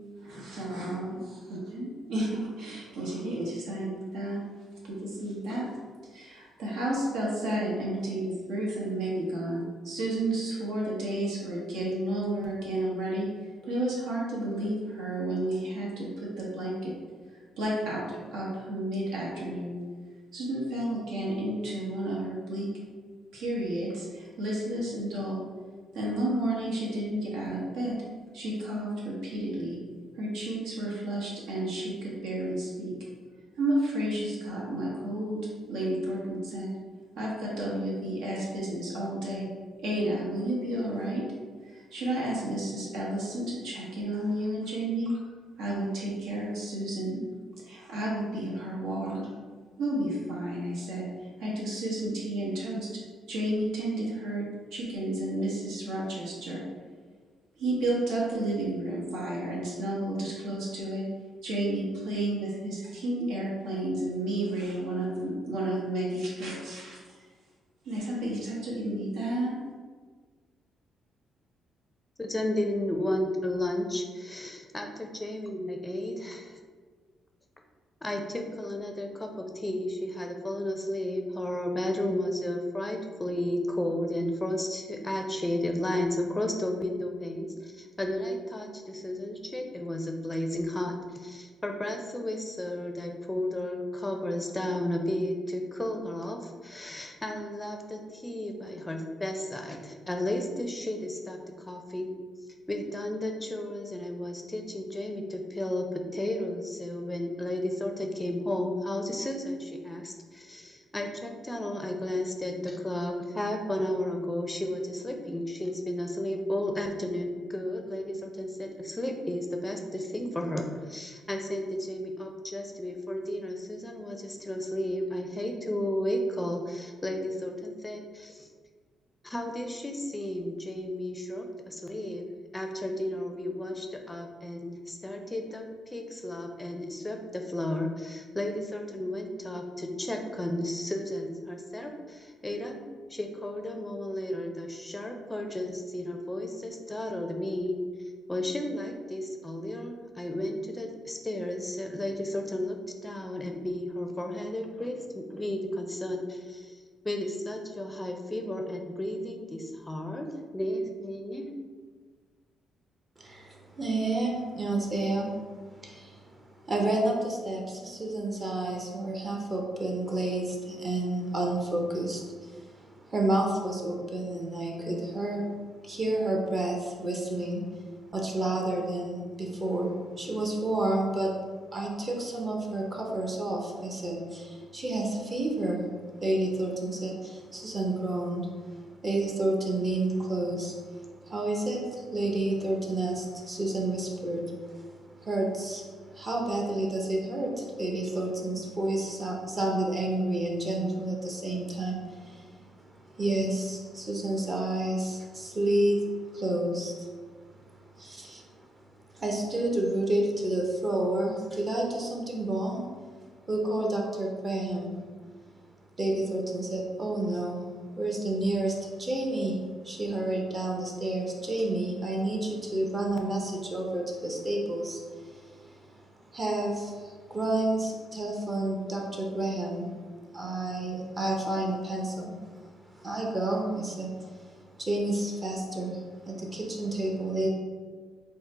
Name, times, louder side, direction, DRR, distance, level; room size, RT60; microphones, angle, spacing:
voice 1, 0.2-4.4 4.9-5.7 6.1-13.3 13.6-16.9 17.6-18.0 18.3-19.8 20.3-22.7 23.3-25.4 25.9-28.0 28.3-29.8 30.1-32.9 33.6-36.7 37.2-39.5 39.8-41.2 41.6-45.2 45.6-47.2 47.6-49.3 49.8-53.0 53.3-56.6 57.6-61.0 61.4-67.0 67.8-69.6, right 1 dB, 90° right, -4 dB, 0.9 m, -31 dB
voice 2, 72.2-76.6 78.0-101.4 101.6-102.1 102.7-128.5 129.2-132.3 132.5-142.8 143.1-147.8 148.3-156.8 157.0-161.5, left 1 dB, 15° left, 3 dB, 0.5 m, -33 dB
voice 3, 163.2-165.4 165.8-166.3 166.6-175.5 175.8-177.6 178.1-181.3 181.7-185.8 186.2-194.9 195.2-207.1 208.0-208.6 209.1-212.8 213.5-215.0 216.0-217.6 218.0-226.0 226.3-229.9 230.3-232.3 232.9-234.4 234.8-237.5, right 1 dB, 35° right, 0 dB, 0.6 m, -30 dB
3.6 x 2.0 x 4.1 m, 1.5 s
cardioid pair, 90°, 0 cm